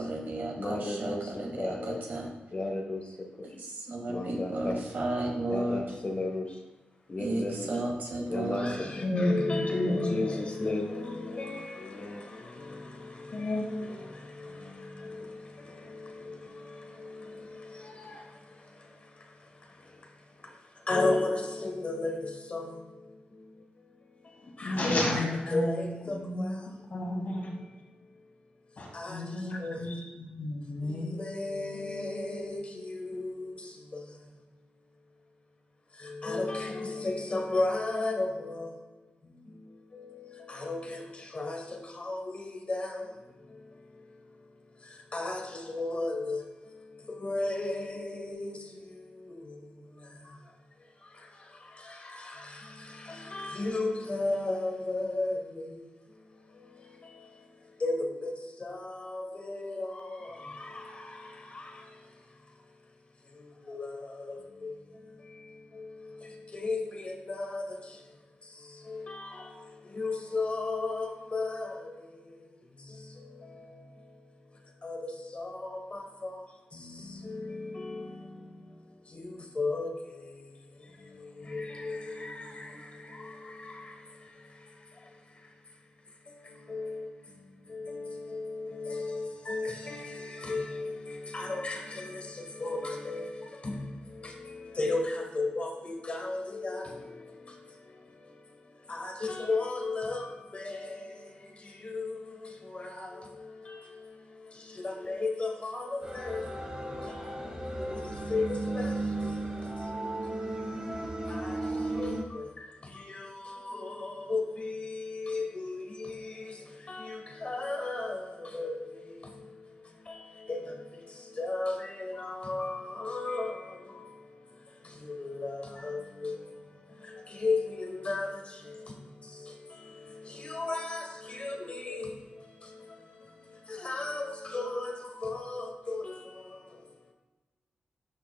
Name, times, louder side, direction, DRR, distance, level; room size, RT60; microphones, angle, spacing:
voice 1, 0.0-2.3 3.6-5.9 7.2-7.4 7.7-8.8, right 1 dB, 70° right, 0 dB, 1.7 m, -33 dB
voice 2, 0.6-2.0 2.5-3.0 4.1-4.8 5.5-6.4 7.1-7.7 8.3-13.0 13.4-15.3 15.8-16.3 17.0-17.3 18.0-18.1 20.9-22.8 24.6-25.1 25.5-26.5 28.9-29.2 29.6-29.8 30.9-33.6 36.0-38.7 39.9-41.0 41.3-43.1 45.1-46.4 47.2-48.6 49.3-49.4 51.8-55.8 57.8-58.3 58.6-61.7 63.7-63.9 64.3-64.4 64.6-64.7 65.7-65.8 66.6-67.7 68.9-69.5 69.9-71.9 74.8-76.4 76.7-78.1 79.1-79.9 81.4-82.8 83.1-83.9 86.7-87.1 87.7-93.9 94.2-97.0 98.9-101.0 101.8-103.1 103.7-103.8 104.8-106.4 107.9-108.0 108.3-108.9 111.3-111.6 112.0-112.5 112.9-116.5 116.9-119.1 120.1-120.7 121.4-124.0 125.1-126.3 127.4-128.4 130.3-132.1 133.7-136.1, left 2 dB, 40° left, 2 dB, 1.1 m, -34 dB
voice 3, 9.0-10.2 13.3-13.7 24.6-27.6 28.8-31.2, left 1 dB, 60° left, -2 dB, 2.3 m, -32 dB
sound 1, 106.0-112.2, right 2 dB, 25° right, 1.3 m, -34 dB
11.5 x 5.5 x 2.3 m, 1.2 s
wide cardioid pair, 115°, 3 cm